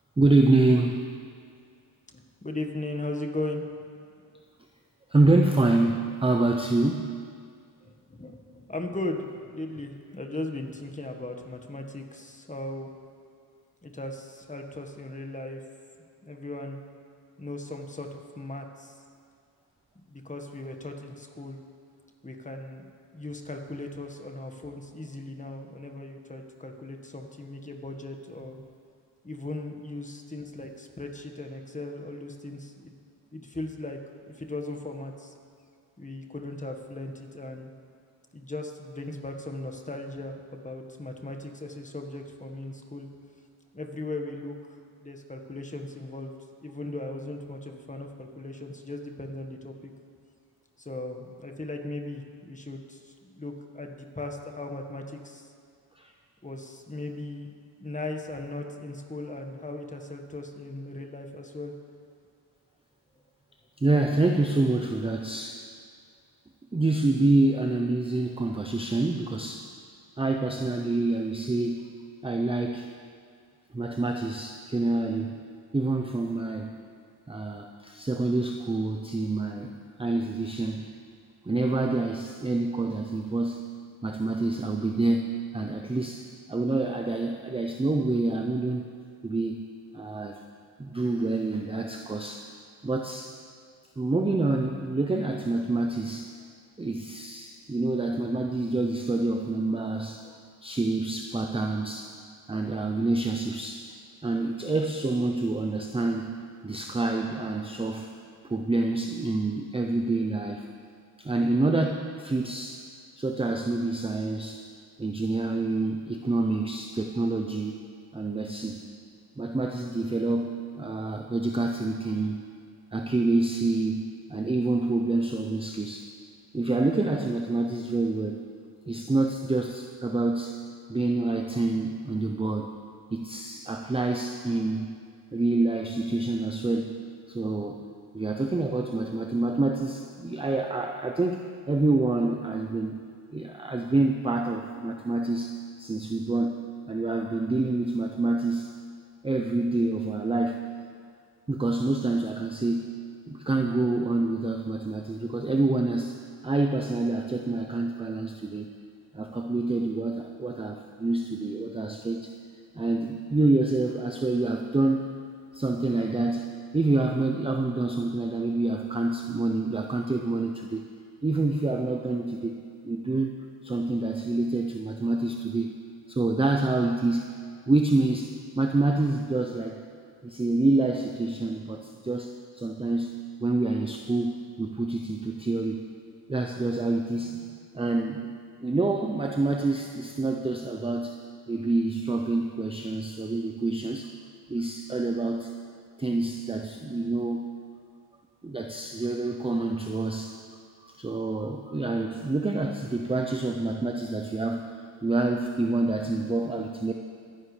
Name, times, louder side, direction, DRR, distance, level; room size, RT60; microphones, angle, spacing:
voice 1, 0.2-1.1 5.1-7.1 56.0-56.1 63.8-65.7 66.7-69.7 70.2-71.9 72.2-72.9 73.7-75.4 75.7-76.7 77.3-80.9 81.4-83.6 84.0-88.9 89.2-89.6 89.9-90.4 90.8-92.5 92.8-93.4 94.0-96.3 96.8-100.3 100.6-102.1 102.5-103.9 104.2-106.4 106.6-108.1 108.4-110.7 111.2-112.9 113.2-114.6 115.0-117.8 118.1-118.8 119.4-120.5 120.8-122.5 122.9-126.1 126.5-128.4 128.9-130.6 130.9-132.7 133.1-135.0 135.3-136.9 137.3-137.8 138.1-143.0 143.3-146.6 146.9-148.7 149.2-150.6 151.5-152.9 153.3-156.2 156.4-158.7 159.1-162.3 162.7-165.1 165.5-166.5 166.7-170.9 171.2-172.6 172.8-173.3 173.6-175.7 176.1-177.3 177.7-179.8 180.2-183.1 183.4-185.9 186.3-188.3 188.6-191.2 191.5-194.1 194.5-195.5 196.0-197.5 198.4-200.4 200.8-206.9, right 2 dB, 10° right, 4 dB, 0.6 m, -27 dB
voice 2, 2.1-3.8 7.8-12.9 13.8-15.6 16.2-16.8 17.4-19.0 19.9-21.6 22.2-22.8 23.1-28.6 29.2-32.9 33.3-34.0 34.2-35.3 36.0-37.7 38.3-43.1 43.7-44.5 45.0-46.4 46.6-49.9 50.8-55.5 56.4-57.5 57.8-61.7, left 2 dB, 15° left, 3 dB, 1.5 m, -37 dB
23.5 x 10.5 x 3.3 m, 2.2 s
cardioid pair, 100°, 48 cm